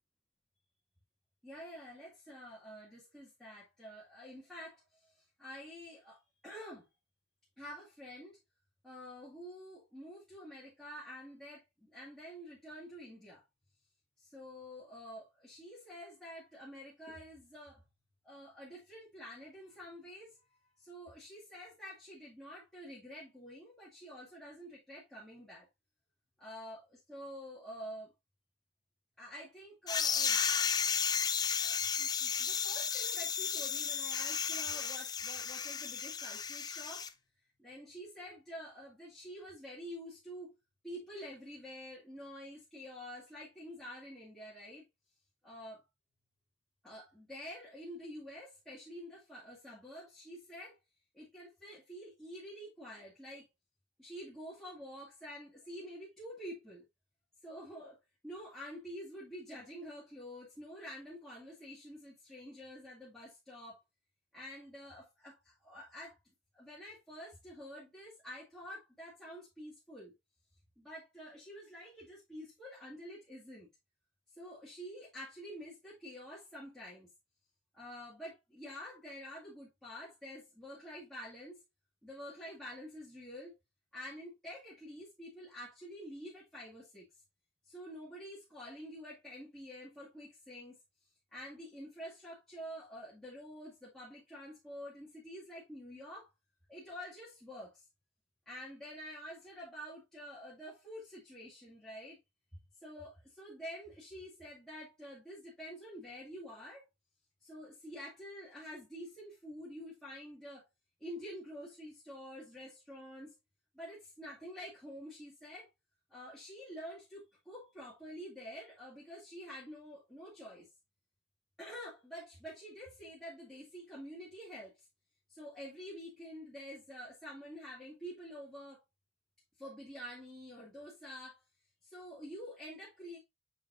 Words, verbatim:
Yeah, yeah. Let's uh, uh, discuss that. Uh, uh, in fact, I uh, have a friend uh, who moved to America and then and then returned to India. So uh, she says that America is uh, a, a different planet in some ways. So she says that she did not uh, regret going, but she also doesn't regret coming back. Uh, so uh, I I think uh, uh, the first thing that she told me when I asked her what what, what was the biggest cultural shock, then she said uh, uh, that she was very used to people everywhere, noise, chaos, like things are in India, right? Uh, uh, there in the U S, especially in the fu- uh, suburbs, she said it can fe- feel eerily quiet. Like she'd go for walks and see maybe two people. So no aunties would be judging her clothes, no random conversations with strangers at the bus stop. And uh, f- uh, at, when I first heard this, I thought that sounds peaceful, but uh, she was like, it is peaceful until it isn't. So she actually missed the chaos sometimes. Uh, but yeah, there are the good parts. There's work life balance. The work life balance is real. And in tech, at least, people actually leave at five or six. So nobody is calling you at ten p m for quick syncs. And the infrastructure, uh, the roads, the public transport in cities like New York, it all just works. And then I asked her about uh, the food situation, right? So so then she said that uh, this depends on where you are. So Seattle has decent food. You will find uh, Indian grocery stores, restaurants, but it's nothing like home, she said. Uh, she learned to cook properly there uh, because she had no no choice. but but she did say that the desi community helps. So every weekend there's uh, someone having people over for biryani or dosa. So you end up creating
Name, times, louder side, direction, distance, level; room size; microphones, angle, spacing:
voice 1, 1.4-5.1 5.4-6.9 7.6-8.4 8.8-13.4 14.2-17.8 18.2-20.4 20.8-25.7 26.4-28.1 29.2-30.4 31.6-37.1 37.6-40.5 40.8-44.8 45.4-45.8 46.8-50.8 51.1-53.4 54.0-56.8 57.4-63.8 64.3-66.1 66.5-70.1 70.8-73.7 74.4-77.1 77.7-81.6 82.0-83.5 83.9-87.1 87.7-90.8 91.3-96.3 96.7-97.8 98.5-102.2 102.8-106.9 107.4-110.6 111.0-113.3 113.7-115.7 116.1-120.7 121.6-124.7 125.3-128.8 129.6-131.4 131.8-133.2, equal, ahead, 2.1 m, -48 dB
sound 1, 29.9-37.1, left 7 dB, 20° left, 0.4 m, -33 dB
6.6 x 5.6 x 2.6 m
head